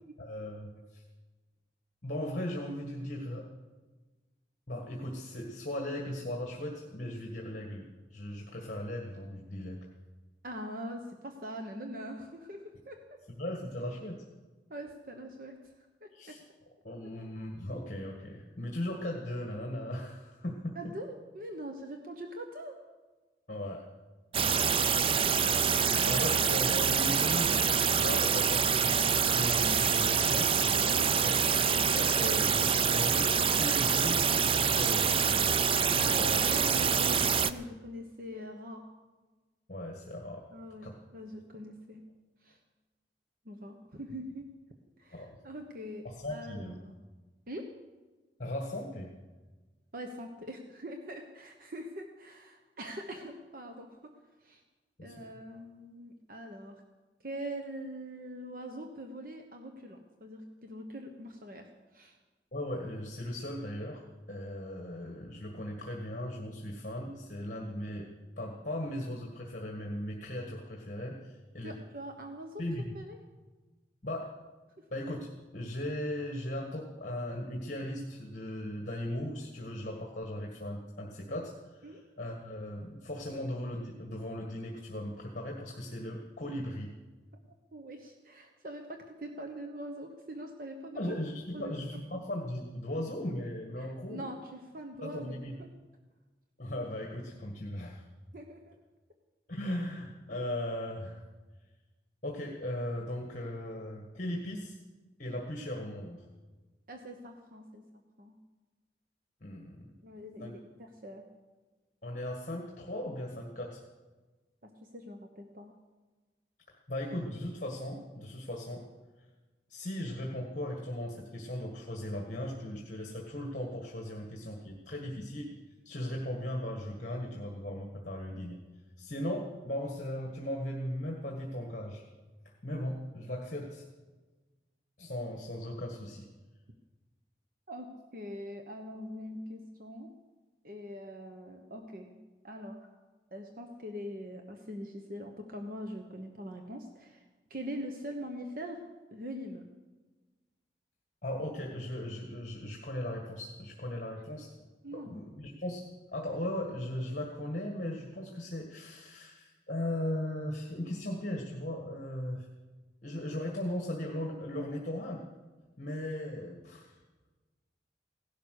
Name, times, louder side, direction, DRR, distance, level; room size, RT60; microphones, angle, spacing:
voice 1, 0.2-1.0 2.0-3.5 4.7-9.8 13.4-14.2 16.1-16.4 16.8-20.7 23.5-23.9 26.1-27.7 27.9-30.5 31.1-31.4 31.9-35.2 35.8-36.4 37.0-37.3 39.7-40.5 40.8-41.0 45.1-45.3 46.0-46.7 48.4-49.1 55.0-55.2 62.5-68.1 68.4-71.7 72.6-72.9 74.0-74.3 74.9-86.9 90.9-94.2 95.0-95.5 96.6-98.0 99.5-101.2 102.2-104.8 105.2-106.2 109.4-109.9 110.4-110.5 112.0-113.8 116.9-118.9 119.7-125.6 125.8-128.6 129.0-132.0 132.6-133.8 135.0-136.3 151.2-154.5 154.9-155.8 156.1-162.5 163.0-165.2 165.8-167.0, left 1 dB, 45° left, 0 dB, 1.7 m, -38 dB
voice 2, 10.4-13.0 14.7-15.6 16.0-16.4 20.8-22.8 25.8-26.1 30.9-31.1 35.9-38.9 40.5-42.0 42.4-42.6 43.4-44.5 45.0-46.9 47.5-47.7 49.9-54.6 55.0-56.8 57.2-62.2 71.6-72.6 72.9-73.2 74.8-74.9 81.8-82.0 87.7-91.2 91.5-91.7 93.8-95.7 98.3-98.7 106.9-107.8 108.2-108.4 110.0-111.2 114.6-115.8 137.7-140.1 140.6-142.9 143.3-147.2 147.5-148.8 149.1-149.7 154.8-155.2, equal, 50° right, 4 dB, 1.1 m, -43 dB
sound 1, 24.3-37.5, right 6 dB, 30° right, 0.5 m, -26 dB
17.0 x 11.5 x 6.5 m, 1.3 s
head